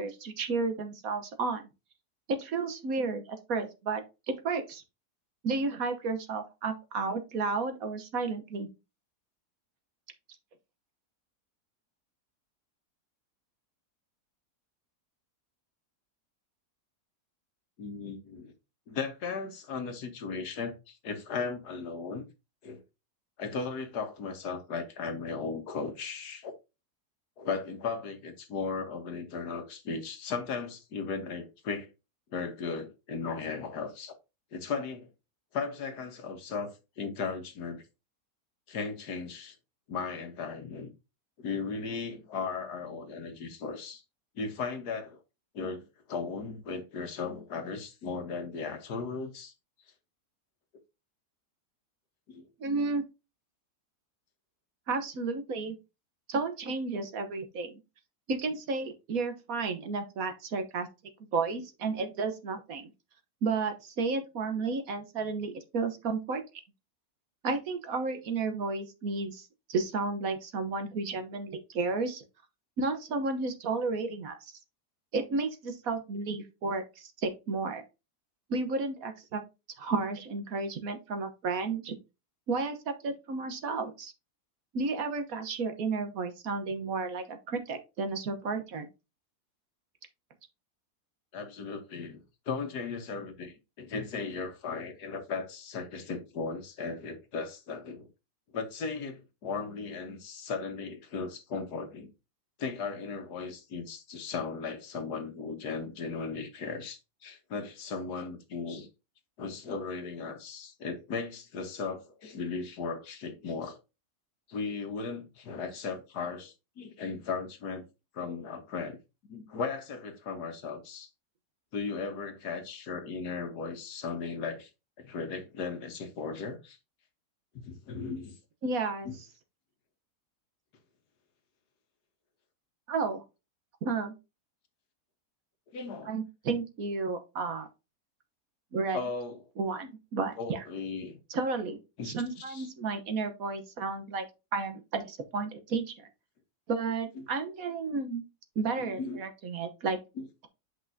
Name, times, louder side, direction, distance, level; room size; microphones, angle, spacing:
voice 1, 0.0-1.6 2.3-4.8 5.4-8.7 52.6-53.0 54.9-55.8 56.3-57.8 58.3-60.9 61.3-62.9 63.4-66.4 67.4-72.2 72.8-74.5 75.1-77.8 78.5-79.4 79.8-82.0 82.5-84.1 84.7-88.9 128.6-129.1 132.9-133.2 133.8-134.1 136.1-137.7 138.7-139.0 139.6-140.6 141.3-141.8 142.0-144.2 144.5-146.1 146.7-148.2 148.6-150.0, right 4 dB, 65° right, 1.4 m, -32 dB
voice 2, 17.8-18.5 18.9-22.2 22.6-22.8 23.4-26.5 27.4-31.9 32.3-34.1 34.5-35.1 35.5-37.8 38.7-39.6 39.9-40.9 41.4-44.0 44.4-45.2 45.5-49.5 52.3-52.5 91.3-98.1 98.5-102.1 102.6-108.9 109.4-113.8 114.5-117.8 118.1-121.1 121.7-124.7 125.0-126.8 127.5-128.3 129.0-129.2 135.7-136.1 138.9-139.4 140.4-141.2 142.0-142.7 147.1-147.3 148.8-149.2 150.2-150.3, left 4 dB, 80° left, 1.8 m, -36 dB
8.0 x 5.4 x 2.7 m
omnidirectional pair, 1.7 m